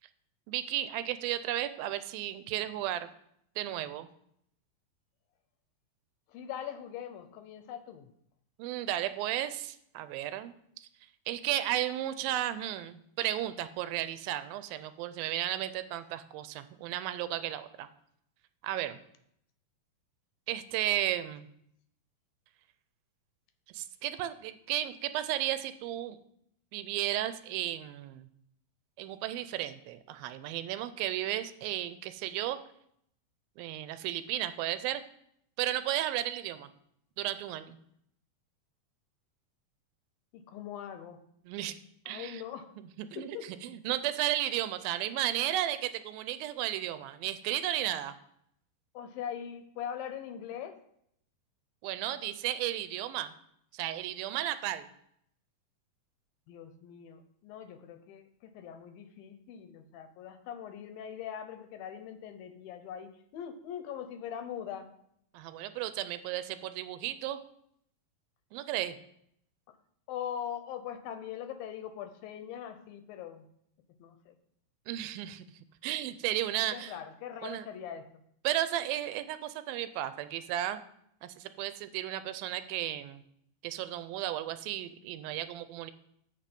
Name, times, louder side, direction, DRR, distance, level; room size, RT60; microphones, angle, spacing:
voice 1, 0.5-3.1 3.6-4.1 8.6-10.5 10.8-10.9 11.3-17.9 18.6-19.0 20.5-21.5 23.7-26.2 26.7-28.3 29.0-32.6 33.6-35.0 35.6-36.7 37.2-37.8 41.5-41.8 42.1-42.4 42.8-43.4 43.6-48.1 51.8-53.3 53.7-54.9 65.3-67.4 68.5-69.0 74.9-75.5 75.8-77.0 77.4-77.7 78.4-80.8 81.2-83.2 83.6-85.9, right 13 dB, 85° right, 12 dB, 2.4 m, -34 dB
voice 2, 6.3-8.1 40.3-41.2 42.1-42.7 43.2-43.5 48.9-50.8 56.5-64.9 70.1-73.5 74.0-74.4 76.7-78.0, left 9 dB, 85° left, 9 dB, 2.5 m, -41 dB
7.5 x 6.9 x 5.2 m, 0.71 s
omnidirectional pair, 4.1 m